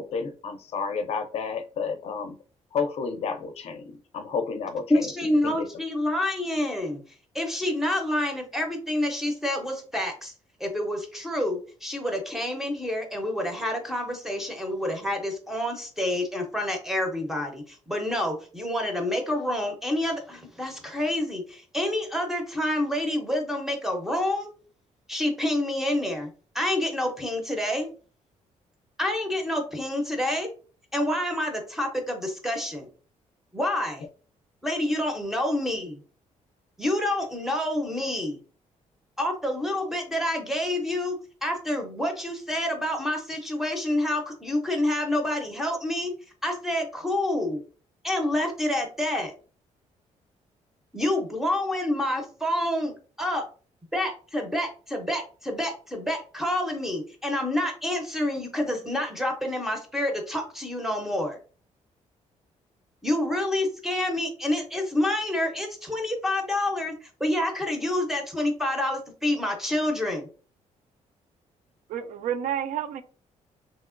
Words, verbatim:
open. I'm sorry about that, but um, hopefully that will change. I'm hoping that will change. She knows she lying. If she not lying, if everything that she said was facts, if it was true, she would have came in here and we would have had a conversation and we would have had this on stage in front of everybody. But no, you wanted to make a room. Any other, that's crazy. Any other time Lady Wisdom make a room, she pinged me in there. I ain't get no ping today. I didn't get no ping today. And why am I the topic of discussion? Why? Lady, you don't know me. You don't know me. Off the little bit that I gave you, after what you said about my situation, how you couldn't have nobody help me, I said, cool, and left it at that. You blowing my phone up, back to back to back to back to back, calling me, and I'm not answering you because it's not dropping in my spirit to talk to you no more. You really scam me, and it, it's minor. It's twenty-five dollars. But yeah, I could have used that twenty-five dollars to feed my children. R- Renee, help me.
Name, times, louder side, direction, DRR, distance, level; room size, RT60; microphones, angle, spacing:
voice 1, 0.0-2.4 2.7-5.1 5.4-5.7, left 5 dB, 55° left, 8 dB, 0.5 m, -31 dB
voice 2, 4.9-7.0 7.3-10.3 10.6-24.5 25.1-26.3 26.5-27.9 29.0-30.5 30.9-32.9 33.5-34.1 34.6-36.0 36.8-38.4 39.2-46.1 46.4-47.6 48.0-49.3 50.9-52.9 53.2-53.4 53.9-61.4 63.0-70.3, left 1 dB, 5° right, 3 dB, 0.5 m, -28 dB
voice 3, 71.9-73.0, right 9 dB, 80° right, 10 dB, 0.4 m, -30 dB
2.9 x 2.7 x 2.4 m, 0.38 s
cardioid pair, 155°, 13 cm